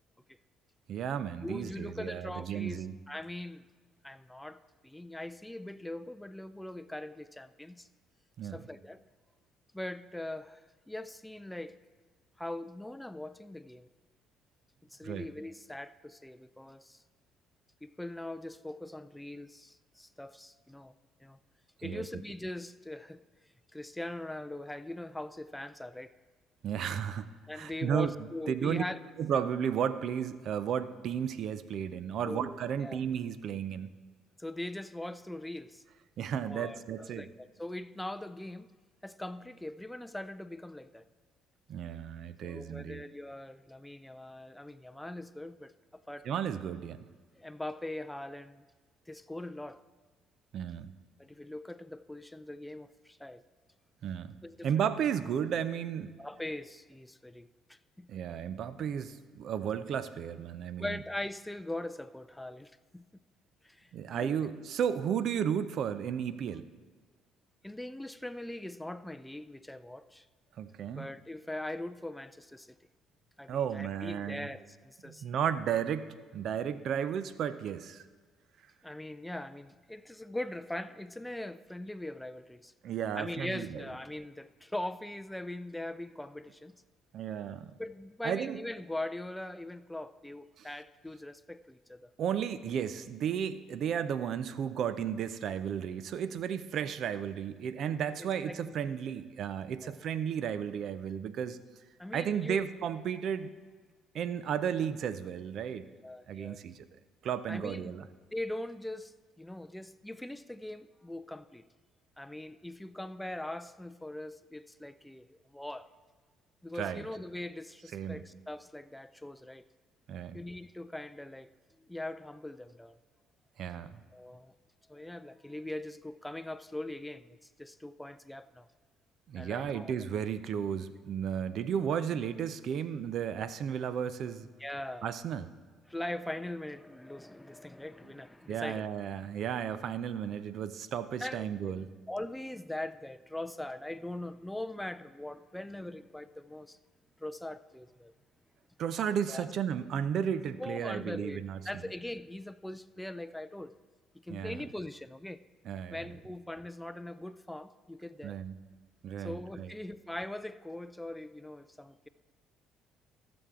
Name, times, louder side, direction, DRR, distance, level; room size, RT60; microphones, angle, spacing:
voice 1, 0.9-2.9 8.4-8.6 15.0-15.3 21.8-22.0 26.6-28.1 28.5-28.8 29.2-33.9 36.2-37.3 41.7-43.0 46.2-47.0 50.5-50.9 54.0-54.3 54.6-56.2 58.1-61.0 63.9-66.7 70.6-71.1 73.5-74.5 75.0-78.0 82.8-83.8 87.1-87.7 88.2-88.6 90.6-90.7 92.2-101.6 102.1-103.5 104.1-105.9 106.3-106.9 107.2-108.1 116.8-117.1 117.9-118.2 120.1-120.4 123.6-123.9 129.3-134.5 135.0-135.5 138.5-141.9 148.8-151.6 154.3-154.6 155.6-156.0 158.2-158.5 159.0-159.7, right 8 dB, 65° right, 14 dB, 0.5 m, -33 dB
voice 2, 1.4-3.7 4.0-7.9 8.4-9.0 9.7-11.8 12.4-13.9 14.9-17.0 17.8-20.9 21.2-21.4 21.8-23.2 23.7-26.1 27.5-29.0 32.2-33.0 34.4-35.8 36.4-38.7 39.0-41.1 42.4-46.3 47.4-48.7 49.1-49.8 51.2-53.4 54.4-54.7 56.2-58.1 60.8-63.0 63.6-64.5 67.6-70.3 70.9-72.8 73.4-75.3 78.8-82.7 83.2-86.8 87.8-92.1 98.2-98.6 99.8-100.0 102.0-102.7 106.0-106.6 107.5-108.0 108.3-111.7 112.2-115.9 116.6-119.7 120.3-121.5 121.8-123.0 124.1-124.5 124.9-128.7 129.4-129.9 134.6-135.1 135.9-138.9 141.2-141.8 142.1-146.8 147.2-148.1 149.3-149.5 150.6-153.7 154.2-155.4 155.9-158.4 159.2-162.1, left 1 dB, 5° left, 13 dB, 0.4 m, -41 dB
16.0 x 7.0 x 3.7 m, 1.4 s
supercardioid pair, 70°, 0 cm